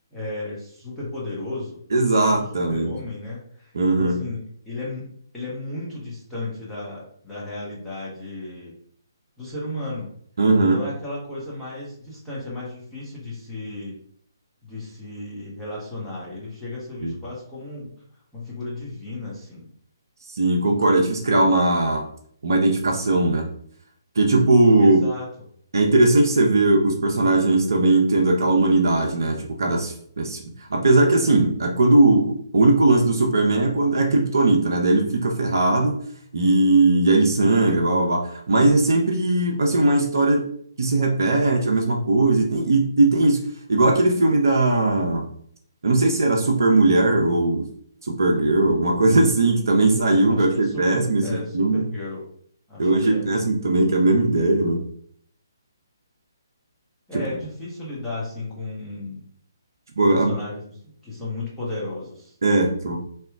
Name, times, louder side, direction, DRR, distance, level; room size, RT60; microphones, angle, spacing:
voice 1, 0.1-1.8 2.7-5.1 5.3-8.7 9.4-10.1 10.6-14.0 14.6-17.9 18.3-19.7 24.8-25.3 50.3-52.3 52.7-53.3 57.1-59.2 60.1-62.3, left 2 dB, 5° left, -9 dB, 1.1 m, -34 dB
voice 2, 1.9-2.9 3.7-4.2 10.4-10.8 17.0-17.1 20.3-22.0 22.4-23.5 24.2-25.0 25.7-30.4 30.7-36.0 36.3-40.4 40.8-43.4 43.7-45.3 45.8-47.7 48.1-51.8 52.8-54.8 57.1-57.2 60.0-60.4 62.4-63.0, right 2 dB, 60° right, 1 dB, 0.6 m, -19 dB
2.9 x 2.2 x 3.5 m, 0.62 s
figure-of-eight pair, 135°, 2 cm